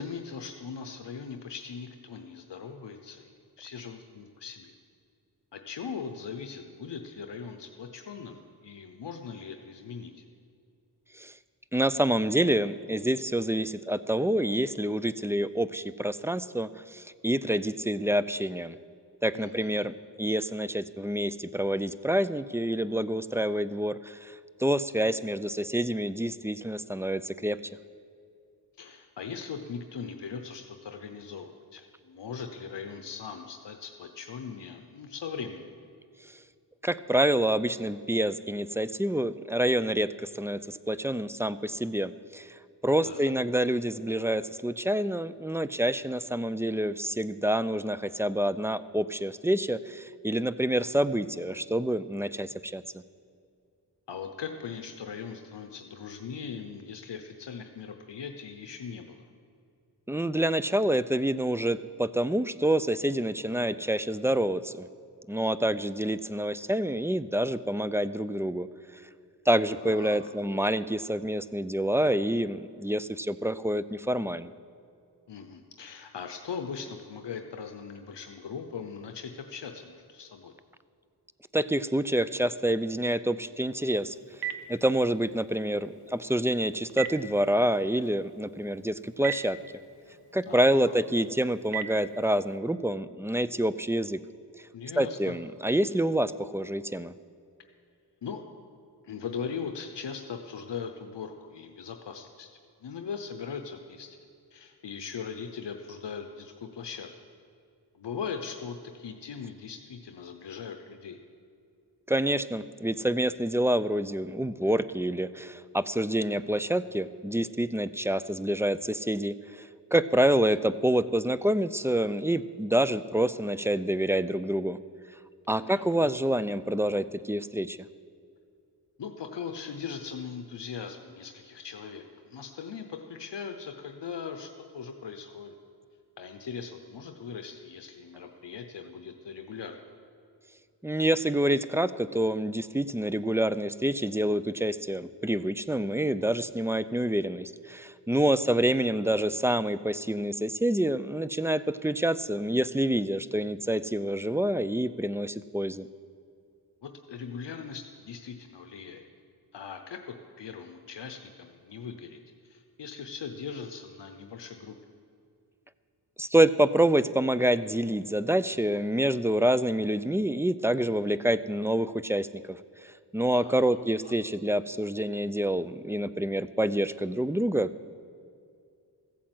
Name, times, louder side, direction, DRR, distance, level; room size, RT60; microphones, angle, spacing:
voice 1, 0.0-4.7 5.5-10.2 19.3-19.9 28.8-35.7 43.0-43.3 54.1-59.2 69.7-70.2 75.3-80.5 90.5-91.0 94.7-95.3 98.2-98.4 99.0-102.5 102.8-104.2 104.5-107.1 107.9-111.2 120.3-120.4 125.5-126.1 129.0-135.5 136.2-139.8 148.3-148.7 156.8-159.1 159.5-160.0 160.4-162.2 162.4-164.8 173.3-174.1, left 6 dB, 85° left, 5 dB, 0.8 m, -40 dB
voice 2, 11.7-18.8 19.2-27.6 36.8-42.5 42.8-52.8 60.1-64.9 65.3-68.7 69.5-74.5 81.5-84.2 84.7-89.6 90.3-94.2 95.0-97.1 112.1-124.8 125.5-127.8 140.8-155.9 166.2-172.6 173.1-177.9, right 1 dB, 5° right, 14 dB, 0.4 m, -27 dB
Telephone, 83.7-92.6, right 9 dB, 60° right, 0.9 m, -42 dB
15.0 x 8.5 x 7.8 m, 2.4 s
wide cardioid pair, 60°, 42 cm